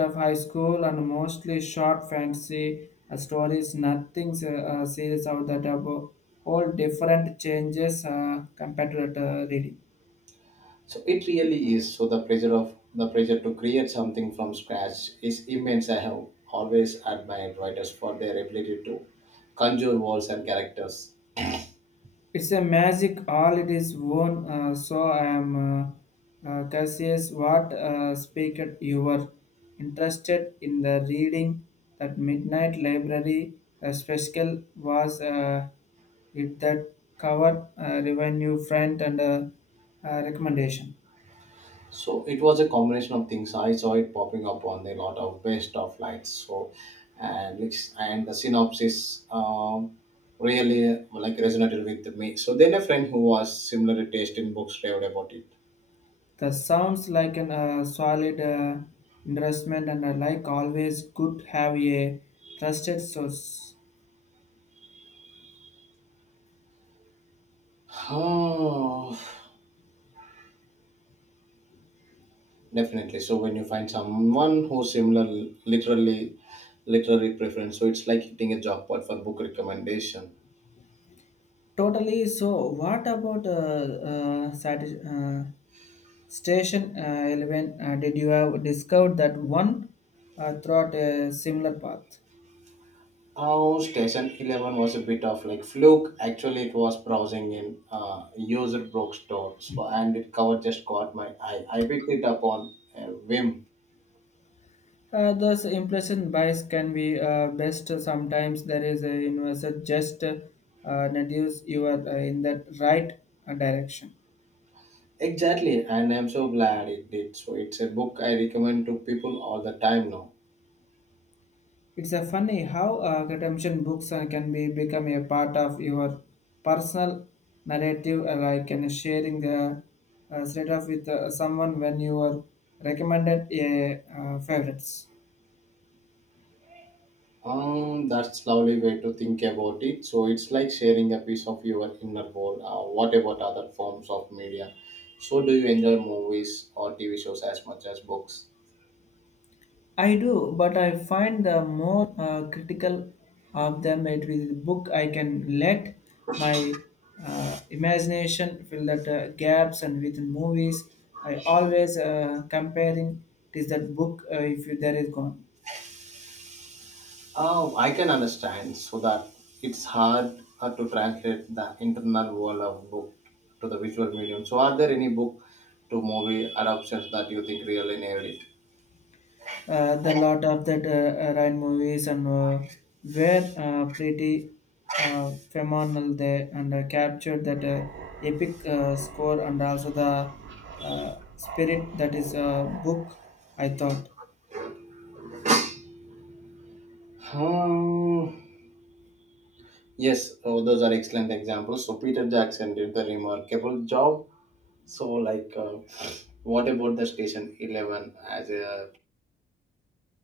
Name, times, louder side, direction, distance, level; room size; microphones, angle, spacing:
voice 1, 0.0-6.1 6.5-9.8 22.3-25.9 26.4-29.3 29.8-31.6 32.0-33.6 33.8-35.7 36.3-36.9 37.2-39.5 40.0-40.9 56.4-58.9 59.3-62.2 62.6-63.7 81.8-85.5 86.3-89.9 90.4-92.0 99.7-99.8 105.1-110.5 110.8-113.2 113.5-114.1 122.0-126.2 126.6-127.3 127.7-129.8 130.3-132.4 132.8-135.0 150.0-153.1 153.5-155.9 156.4-156.8 157.2-160.8 161.2-163.2 163.5-165.4 179.7-182.7 183.0-184.5 185.0-187.9 188.2-190.4 190.8-193.2 193.6-194.1, left 6 dB, 35° left, 0.6 m, -26 dB
voice 2, 10.6-19.0 19.6-21.1 21.4-21.7 41.5-49.9 50.4-55.4 62.5-62.6 64.9-65.7 67.9-69.5 70.2-70.4 72.7-80.3 85.7-85.9 93.4-103.6 115.2-120.3 136.7-136.9 137.4-148.4 156.3-156.7 157.2-157.6 161.1-161.6 165.7-169.3 169.6-173.1 173.6-175.6 175.9-178.5 179.4-179.7 180.0-180.2 182.4-182.5 183.1-183.2 184.9-185.2 190.8-191.1 193.9-194.0 194.5-196.8 197.2-198.5 200.0-204.2 204.9-209.0, right 2 dB, 35° right, 4.4 m, -27 dB
sound 1, 187.6-193.6, right 6 dB, 65° right, 2.6 m, -42 dB
11.0 x 8.3 x 4.3 m
cardioid pair, 75°, 21 cm